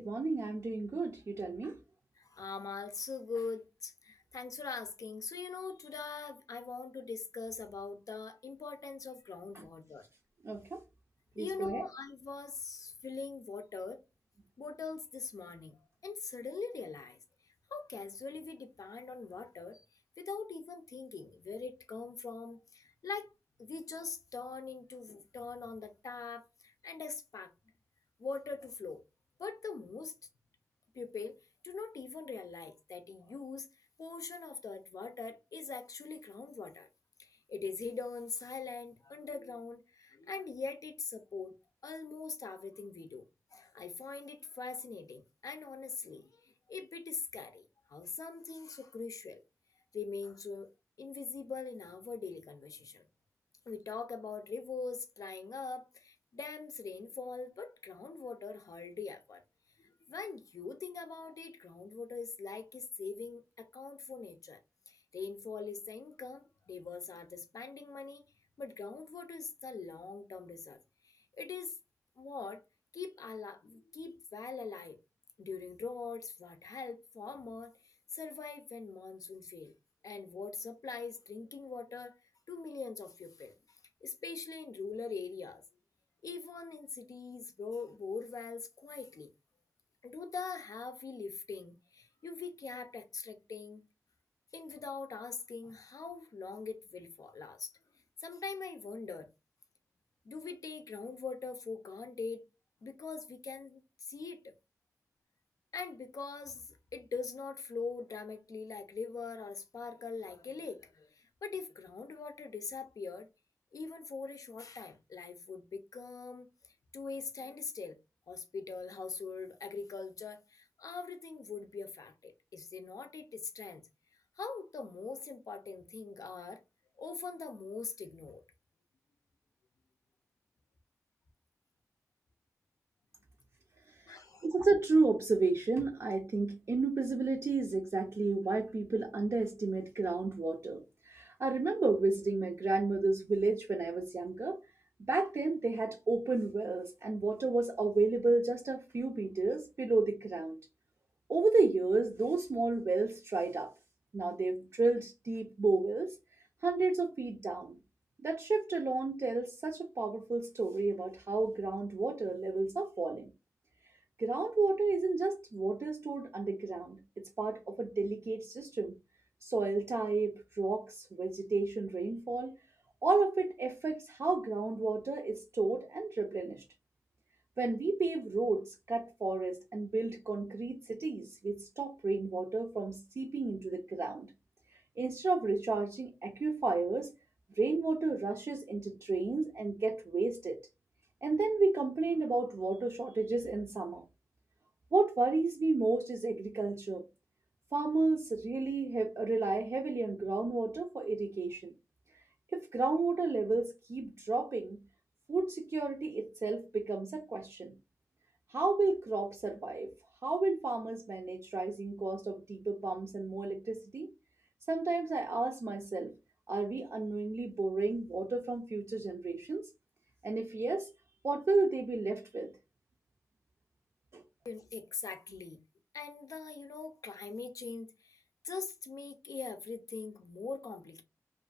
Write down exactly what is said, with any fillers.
Morning, I'm doing good. You tell me. I'm also good. Thanks for asking. So, you know, today I want to discuss about the importance of groundwater. Okay, please You go know, ahead. I was filling water bottles this morning and suddenly realized how casually we depend on water without even thinking where it come from. Like we just turn into turn on the tap and expect water to flow. But the most people do not even realize that a used portion of that water is actually groundwater. It is hidden, silent, underground, and yet it supports almost everything we do. I find it fascinating and honestly a bit scary how something so crucial remains so invisible in our daily conversation. We talk about rivers drying up, dams rainfall, but groundwater hardly ever. When you think about it, groundwater is like a saving account for nature. Rainfall is the income, rivers are the spending money, but groundwater is the long term reserve. It is what keep, alive, keep well alive during droughts, what help farmer survive when monsoon fail, and what supplies drinking water to millions of people, especially in rural areas. Even in cities, bore bore wells quietly do the heavy lifting you we kept extracting in without asking how long it will for last. Sometimes I wonder, do we take groundwater for granted because we can see it and because it does not flow dramatically like river or sparkle like a lake? But if groundwater disappeared even for a short time, life would become to a standstill. Hospital, household, agriculture, everything would be affected if they not it strength. How the most important thing are often the most ignored. That's a true observation. I think invisibility is exactly why people underestimate groundwater. I remember visiting my grandmother's village when I was younger. Back then, they had open wells and water was available just a few meters below the ground. Over the years, those small wells dried up. Now they've drilled deep bore hundreds of feet down. That shift alone tells such a powerful story about how groundwater levels are falling. Groundwater isn't just water stored underground, it's part of a delicate system. Soil type, rocks, vegetation, rainfall, all of it affects how groundwater is stored and replenished. When we pave roads, cut forests, and build concrete cities, we stop rainwater from seeping into the ground. Instead of recharging aquifers, rainwater rushes into drains and get wasted. And then we complain about water shortages in summer. What worries me most is agriculture. Farmers really have, rely heavily on groundwater for irrigation. If groundwater levels keep dropping, food security itself becomes a question. How will crops survive? How will farmers manage rising cost of deeper pumps and more electricity? Sometimes I ask myself, are we unknowingly borrowing water from future generations? And if yes, what will they be left with? Exactly. And the you know climate change just make everything more complicated.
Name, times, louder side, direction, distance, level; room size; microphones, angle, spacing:
voice 1, 0.0-1.8 9.5-9.6 10.4-10.8 11.4-11.8 134.0-134.2 134.4-144.6 145.0-150.6 151.3-153.7 154.1-156.2 156.6-157.8 158.2-163.3 164.2-169.0 169.4-172.5 173.0-176.6 177.6-184.3 185.0-187.1 187.5-190.6 191.2-194.0 194.9-197.0 197.7-201.7 202.5-204.8 205.3-207.7 208.5-209.9 210.2-214.1 214.7-216.1 216.5-219.7 220.2-220.9 221.2-222.5 224.1-224.2, right 3 dB, 55° right, 0.4 m, -32 dB
voice 2, 2.2-10.1 11.4-14.0 14.6-17.2 17.7-19.8 20.2-23.3 23.6-27.5 28.2-29.0 29.4-30.2 30.9-31.3 31.6-33.7 34.0-36.9 37.2-41.5 41.8-43.2 43.5-49.4 49.9-50.7 51.0-53.0 53.7-59.4 59.8-64.6 64.9-68.3 68.6-70.8 71.0-71.8 72.2-72.6 72.9-75.0 75.4-79.7 80.0-82.1 82.5-85.6 86.2-89.3 90.0-93.8 94.5-97.8 98.2-99.3 100.3-102.5 102.8-104.5 105.7-113.3 113.7-116.5 116.9-118.0 118.3-123.8 124.4-126.6 127.0-128.4 134.1-134.5 224.4-225.6 225.9-231.0, left 4 dB, 85° left, 0.4 m, -43 dB
2.5 x 2.4 x 2.3 m
wide cardioid pair, 80°, 6 cm